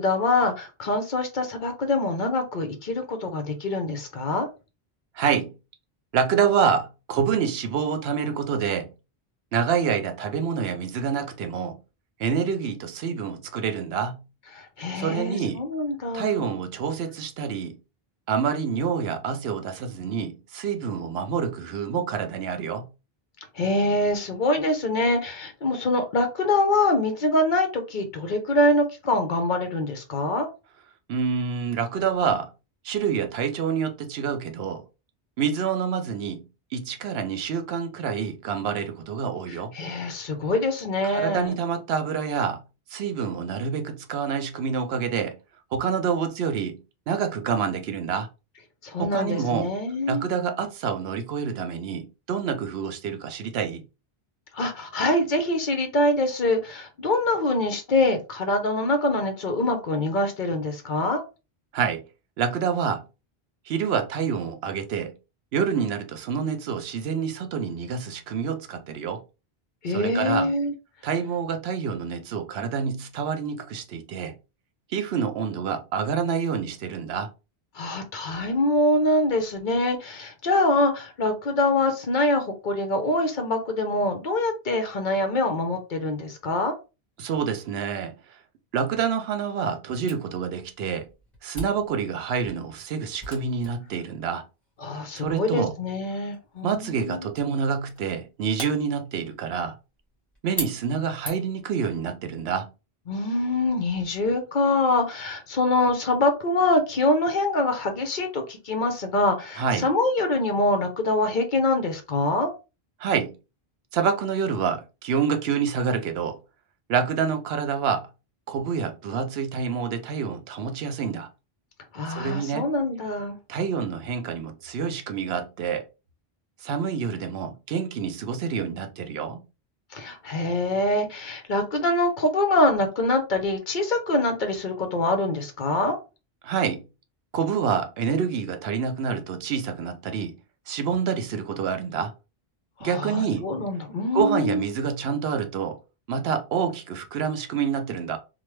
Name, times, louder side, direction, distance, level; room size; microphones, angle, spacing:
voice 1, 0.0-4.5 14.5-16.5 23.6-30.5 39.7-41.5 48.8-50.2 54.5-61.2 69.8-70.7 77.7-86.8 94.8-97.3 103.1-112.5 121.9-123.4 129.9-136.0 142.8-144.6, left 2 dB, 55° left, 0.8 m, -24 dB
voice 2, 5.2-5.6 6.1-8.9 9.5-11.8 12.2-14.2 14.9-15.6 16.1-17.8 18.3-22.9 31.1-32.5 32.8-34.8 35.4-39.7 41.0-42.6 42.9-45.4 45.7-48.3 49.0-49.7 50.1-53.9 61.7-62.0 62.4-63.0 63.7-65.2 65.5-69.2 69.9-70.5 71.0-74.3 74.9-77.3 87.2-88.2 88.7-91.1 91.4-94.5 95.1-95.8 96.6-99.8 100.4-102.7 109.6-109.9 113.0-113.4 113.9-116.4 116.9-118.1 118.5-121.3 122.1-122.7 123.5-125.9 126.6-129.5 136.4-136.8 137.3-140.4 140.7-142.1 142.8-143.5 144.1-145.8 146.1-148.2, right 6 dB, 80° right, 0.8 m, -27 dB
Camera, 90.1-101.7, equal, ahead, 1.3 m, -42 dB
3.1 x 2.1 x 3.1 m
omnidirectional pair, 1.0 m